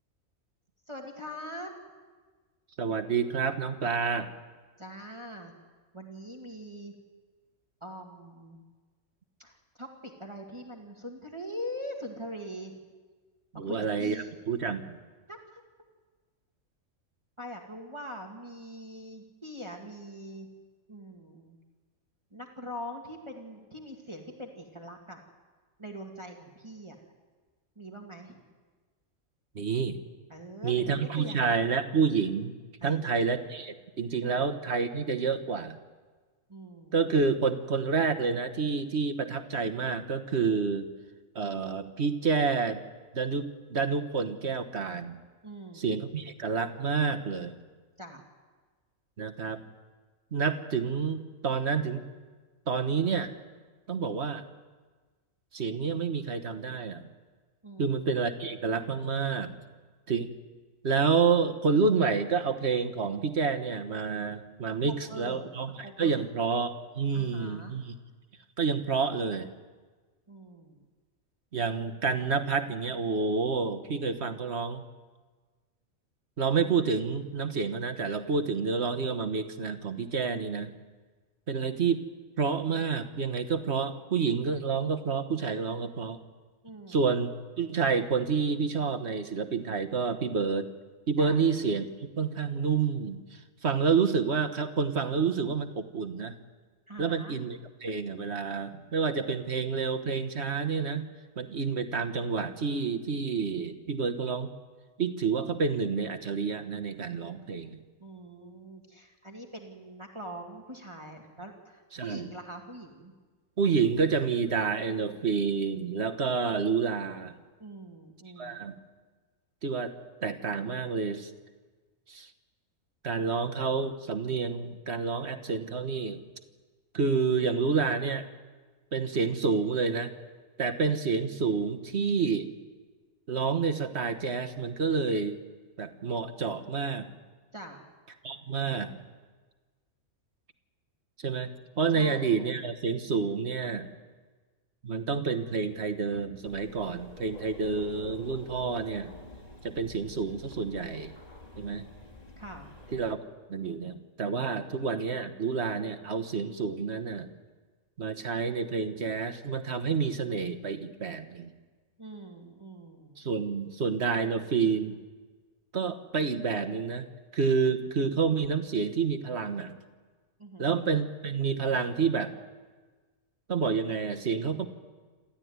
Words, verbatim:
สวัสดีครับสวัสดีครับน้องปลาจ้าวันนี้มีเอ่อท็อปิกอะไรที่มันสุนทรีสุนทรีมาคุยหรืออะไรกับพี่อยากรู้จังปาอยากรู้ว่ามีพี่อ่ะมีอืมนักร้องที่เป็นที่มีเสียงที่เป็นเอกลักษณ์อ่ะในดวงใจของพี่อ่ะมีบ้างไหมนี่เออมีทั้งเดี๋ยวจะได้คุผู้ชายยกับพี่และผู้หญิงเทั้งไทยและออเทศจริงๆแล้วไทยนี่จะเยอะกว่าอืมก็คือคนคนแรกเลยนะที่ที่ประทับใจมากก็คือเอ่อพี่แจ้ดานุดานุพลแก้วการอืมเสียงเขามีเอกลักษณ์มากเลยจ้านะครับนับถึงตอนนั้นถึงตอนนี้เนี่ยต้องบอกว่าเสียงเนี้ยไม่มีใครทำได้อะ อืคือมันเป็นอะไรมที่เอกลักษณ์มากๆถึงแล้วคนรุ่นใหม่ก็เอาเพลงของพี่แจ้เนี่ยมามา ม mix แล้ว cover ร้องใหม่ก็ cover ยังเพราะอืมอ่าฮะอืมก็ยังเพราะเลยอืมอย่างกันณภัทรอย่างเงี้ยโอ้โหพี่เคยฟังเขาร้องเราไม่พูดถึงน้ำเสียงเขานะแต่เราพูดถึงเนื้อร้องที่เขามา mix นะของพี่แจ้นี่นะเป็นอะไรที่เพราะมากยังไงก็เพราะผู้หญิงก็ร้องก็เพราะผู้ชายก็ร้องก็เพราะ อืมส่วนผู้ชายคนที่พี่ชอบในศิลปินไทยก็พี่เบิร์ดพี่เบิจ้าร์ดนี่เสียงค่อนข้างนุ่มฟังแล้วรู้สึกว่าครับคนฟังแล้วรู้สึกว่ามันอบอุ่นนะแล้วมันอ่าฮะอินไปกับเพลงอ่ะเวลาไม่ว่าจะเป็นเพลงเร็วเพลงช้าเนี่ยนะมันอินไปตามจังหวะที่ที่พี่เบิร์ดเขาร้องพี่ถือว่าเขาเป็นหนึ่งในอัจฉริยะนะในการร้องเพลงอืมอันนี้เป็นนักร้องผู้ชายแล้วใช่ ผู้หญิงล่ะคะผู้หญิงผู้หญิงก็จะมีดาเอนโดฟินแล้วก็ลูลาอืมอืมที่ว่าที่ว่าแตกต่างมากเลยการร้องเขาสำเนียงการร้องแอคเซนต์เขานี่คืออย่างลูลาเนี่ยเป็นเสียงสูงเลยนะแต่เป็นเสียงสูงที่ร้องในสไตล์แจ๊สมันก็เลยแบบเหมาะเจาะมากจ้าเหมาะมาก ใช่ไหม เพราะในใช่อดีตเนี่ยเสียงสูงเนี่ยมันต้องเป็นเพลงไทยเดิมสมัยก่อนเพลงไทยเดิมรุ่นพ่อเนี่ยจะเป็นเสียงสูงซะส่วนใหญ่ใช่ไหมค่ะที่เรามันอยู่เนี่ยแต่ว่าทุกวันเนี้ยลุลาเนี่ยเอาเสียงสูงนั้นน่ะมาใช้ในเพลงแจ๊สมันทำให้มีเสน่ห์ไปอีกแบบหนึ่งอืมอืมส่วนส่วนไดนาฟีนก็ไปอีกแบบหนึ่งนะคือคือเขามีน้ำเสียงที่มีพลังอ่ะอือหือแล้วเป็นเป็นมีพลังที่แบบ ต้องบอกยังไงอะเสียงเขาก็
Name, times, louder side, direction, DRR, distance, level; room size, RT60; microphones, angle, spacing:
voice 1, 0.9-1.7 4.8-5.5 5.9-7.0 7.8-8.6 9.4-12.8 13.5-14.3 15.3-15.6 17.4-20.5 20.9-21.6 22.3-25.2 25.8-27.0 27.8-28.4 30.3-31.4 32.8-33.0 34.2-34.3 36.5-36.9 45.4-45.9 48.0-48.2 57.6-58.0 64.9-65.4 65.8-66.3 67.1-67.7 70.3-70.8 86.6-87.0 91.2-91.4 96.9-97.4 108.0-113.1 117.6-118.6 137.5-137.8 141.9-142.5 152.4-152.7 162.0-163.2 170.4-170.8, equal, 20° right, 1 dB, 2.2 m, -43 dB
voice 2, 2.8-4.3 13.5-15.0 29.5-30.0 30.6-32.5 32.8-35.8 36.9-40.9 41.3-42.8 43.1-45.2 45.7-47.6 49.2-49.6 50.3-52.0 52.7-53.3 53.9-54.4 55.5-57.1 57.8-59.5 60.1-60.3 60.8-67.9 68.6-69.5 71.5-74.8 76.4-80.7 81.5-82.0 82.4-86.2 86.9-90.7 91.1-96.3 97.0-101.1 101.4-104.5 105.0-107.8 111.9-112.3 113.6-117.3 118.4-118.7 119.6-119.9 120.2-121.3 122.1-122.3 123.0-126.2 126.9-128.3 128.9-130.1 130.6-132.5 133.3-135.4 135.8-137.1 138.2-139.0 141.2-141.5 141.8-143.9 144.8-149.1 149.6-151.1 151.6-151.9 152.9-153.2 153.5-157.3 158.0-161.5 163.2-165.0 165.7-167.1 167.3-169.7 170.6-172.3 173.5-174.7, right 5 dB, 50° right, 8 dB, 1.5 m, -29 dB
sound 1, 146.4-153.1, left 2 dB, 30° left, 1.9 m, -49 dB
27.0 x 15.0 x 9.5 m, 1.4 s
omnidirectional pair, 1.4 m